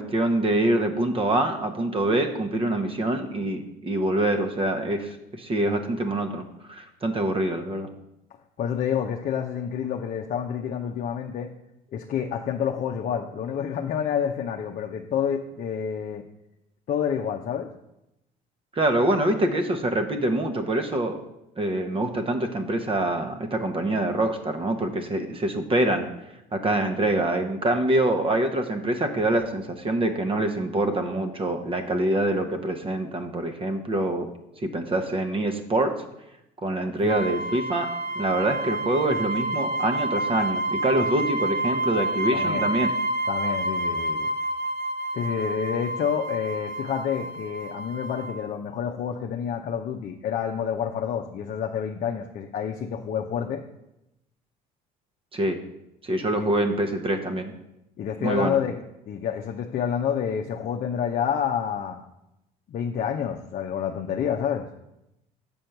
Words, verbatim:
cuestión de ir de punto A a punto B, cumplir una misión y, y volver, o sea, es sí, es bastante monótono, bastante aburrido, la verdad. Por eso te digo que es que el Assassin's Creed lo que le estaban criticando últimamente es que hacían todos los juegos igual, lo único que cambiaban era el escenario, pero que todo, eh, todo era igual, ¿sabes? Claro, bueno, viste que eso se repite mucho, por eso eh, me gusta tanto esta empresa, esta compañía de Rockstar, ¿no? Porque se, se superan a cada entrega. En cambio, hay otras empresas que da la sensación de que no les importa mucho la calidad de lo que presentan. Por ejemplo, si pensás en eSports, con la entrega del FIFA, la verdad es que el juego es lo mismo año tras año. Y Call of Duty, por ejemplo, de Activision también. También, sí, sí, sí. Sí, sí, de hecho, eh, fíjate que a mí me parece que de los mejores juegos que tenía Call of Duty era el Modern Warfare dos, y eso es de hace veinte años, que ahí sí que jugué fuerte. Sí. Sí, yo lo jugué en P S tres también. Y te estoy Muy hablando bueno. de. Y eso te estoy hablando de. Ese juego tendrá ya veinte años, o sea, con la tontería, ¿sabes?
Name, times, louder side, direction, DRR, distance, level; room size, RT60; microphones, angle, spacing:
voice 1, 0.0-7.9 18.7-21.2 21.6-26.1 26.5-34.3 34.6-36.0 36.6-37.9 38.1-42.9 55.3-55.6 56.0-57.5 58.2-58.6, right 1 dB, 30° right, 6 dB, 1.0 m, -25 dB
voice 2, 8.6-11.5 11.9-16.2 16.9-17.7 37.0-37.3 42.3-42.7 43.3-44.3 45.1-53.6 56.4-56.5 58.0-62.0 62.7-64.7, left 8 dB, 50° left, 3 dB, 0.7 m, -28 dB
sound 1, 37.1-48.5, right 1 dB, 75° right, 1.0 m, -29 dB
7.1 x 4.4 x 6.5 m, 0.87 s
supercardioid pair, 85°, 18 cm